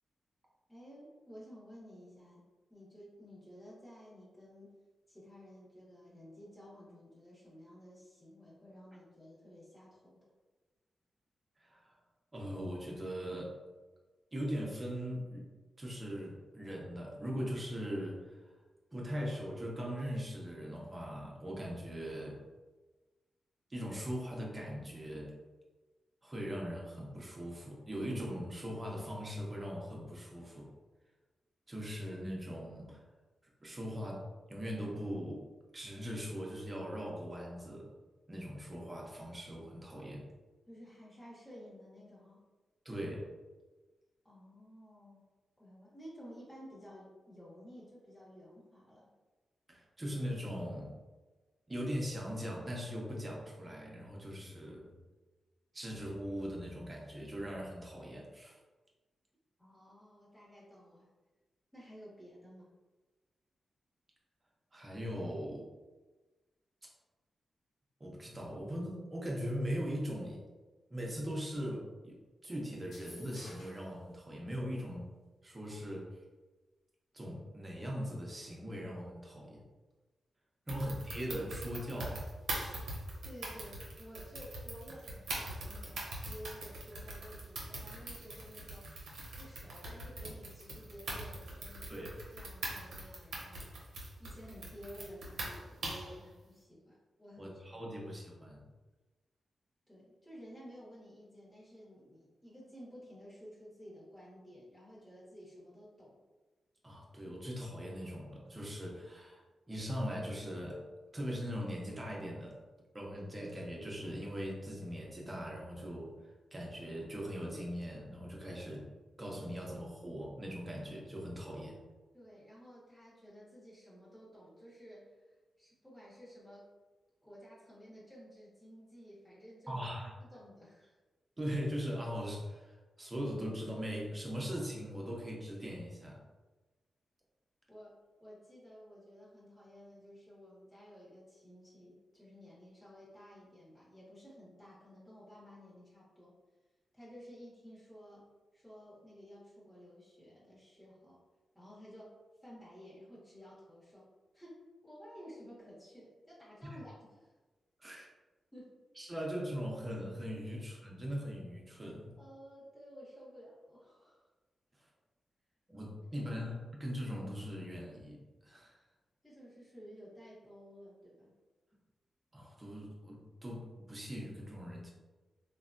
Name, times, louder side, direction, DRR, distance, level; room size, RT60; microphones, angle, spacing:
voice 1, 0.7-2.4 2.7-4.8 5.1-10.3 40.7-42.4 44.2-45.2 45.6-49.1 59.6-61.1 61.7-62.7 83.2-88.9 89.4-93.8 94.2-97.9 99.9-106.2 122.1-125.3 125.6-126.7 127.2-131.0 137.7-146.4 146.9-148.2 148.5-151.2 151.5-152.1 152.4-154.0 154.3-157.3 158.5-158.8 162.2-164.3 166.1-166.4 169.2-171.3, equal, 5° left, -9 dB, 1.1 m, -53 dB
voice 2, 11.6-12.0 12.3-13.6 14.3-15.5 15.8-18.5 18.9-22.4 23.7-25.3 26.2-30.7 31.7-33.0 33.6-35.4 35.7-37.9 38.3-40.3 42.8-43.3 49.7-50.9 51.7-55.0 55.7-58.6 64.7-65.7 68.0-70.4 70.9-75.1 75.4-76.1 77.1-79.6 80.7-82.2 82.6-82.8 91.9-92.1 97.4-98.6 106.8-110.8 111.1-112.6 112.9-118.9 119.2-121.8 129.7-130.1 131.4-136.2 156.6-156.8 157.8-158.1 159.0-162.2 164.8-164.9 165.7-168.8 172.3-174.9, equal, 25° right, -2 dB, 0.8 m, -40 dB
sound 1, 72.8-74.0, left 1 dB, 80° left, 0.8 m, -53 dB
sound 2, 80.7-96.2, right 1 dB, 80° right, 0.6 m, -42 dB
3.1 x 2.2 x 2.5 m, 1.2 s
cardioid pair, 70°, 0 cm